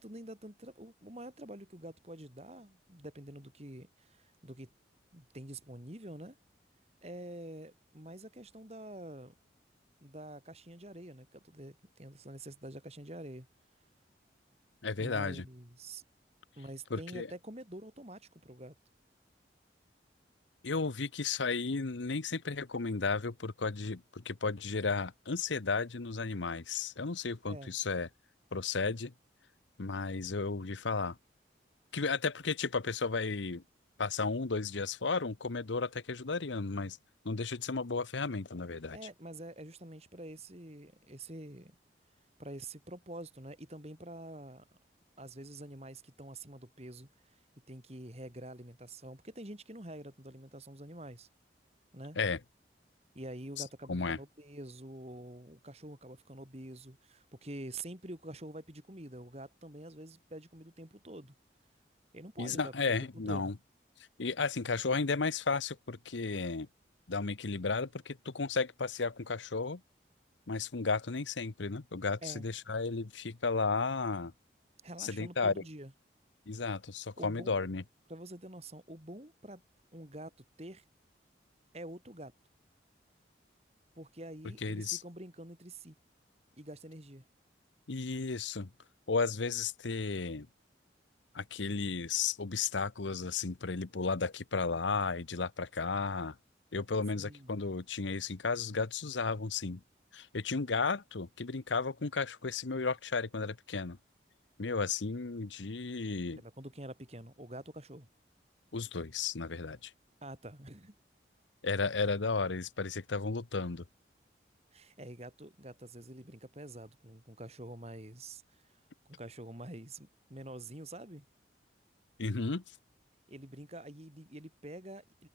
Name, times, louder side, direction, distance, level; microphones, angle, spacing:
voice 1, 0.0-4.7 5.1-6.4 7.0-9.3 10.0-13.5 15.0-16.0 16.5-18.8 27.5-27.7 38.9-41.7 42.4-44.7 45.2-47.4 47.7-51.3 51.9-52.2 53.1-61.4 62.1-62.9 63.3-63.5 72.2-72.5 74.8-75.9 77.2-77.6 78.1-79.6 79.9-80.3 80.6-80.8 81.7-82.3 84.0-86.0 86.6-87.2 97.2-97.5 106.3-108.1 110.2-110.9 114.7-118.7 119.1-121.3 123.3-125.3, right 1 dB, 35° right, 4.1 m, -47 dB
voice 2, 14.8-15.4 16.9-17.3 20.6-28.1 28.5-29.1 29.8-31.2 31.9-33.6 34.0-37.0 37.2-39.0 52.2-52.4 53.6-54.2 62.4-63.6 64.2-66.7 67.1-69.8 70.5-74.3 75.0-75.6 76.5-77.8 84.6-85.0 87.9-88.7 89.1-90.5 91.3-96.4 96.7-99.8 100.1-104.0 104.6-106.4 108.7-109.9 111.6-113.8 122.2-122.6, left 4 dB, 90° left, 1.0 m, -34 dB
head